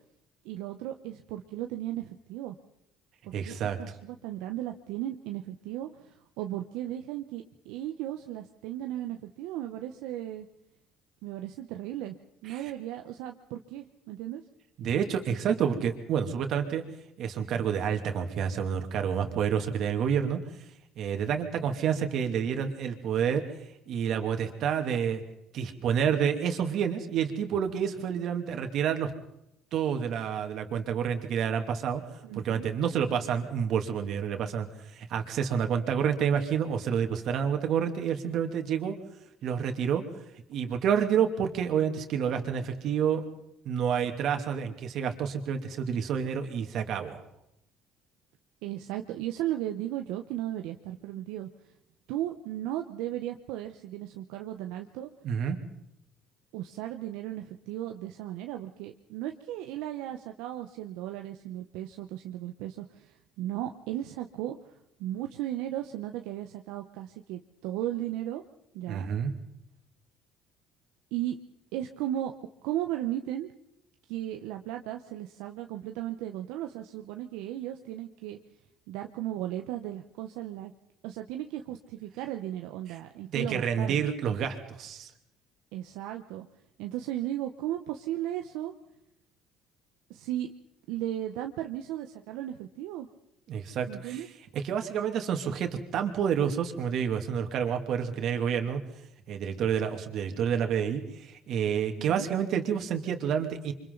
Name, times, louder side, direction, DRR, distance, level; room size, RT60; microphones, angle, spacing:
voice 1, 0.4-2.6 3.2-10.5 11.2-12.2 12.4-14.4 32.2-32.7 48.6-51.5 52.1-55.1 56.5-64.6 65.0-68.4 68.7-69.1 71.1-71.4 71.7-72.3 72.6-73.5 74.1-78.4 78.9-80.7 81.0-84.0 85.7-86.5 86.8-88.7 90.1-90.5 90.9-93.1 93.9-94.3 102.0-102.3, right 13 dB, 85° right, 5 dB, 1.0 m, -36 dB
voice 2, 3.3-3.8 12.5-12.6 14.8-16.8 17.2-20.4 21.0-23.5 23.9-25.2 25.5-29.1 29.7-32.0 32.3-39.0 39.4-40.0 40.5-43.2 43.6-47.2 55.2-55.6 68.9-69.3 83.3-85.1 93.5-94.2 94.5-98.8 99.3-103.7, right 8 dB, 60° right, 5 dB, 2.7 m, -29 dB
29.0 x 25.0 x 4.0 m, 0.81 s
cardioid pair, 110°, 0 cm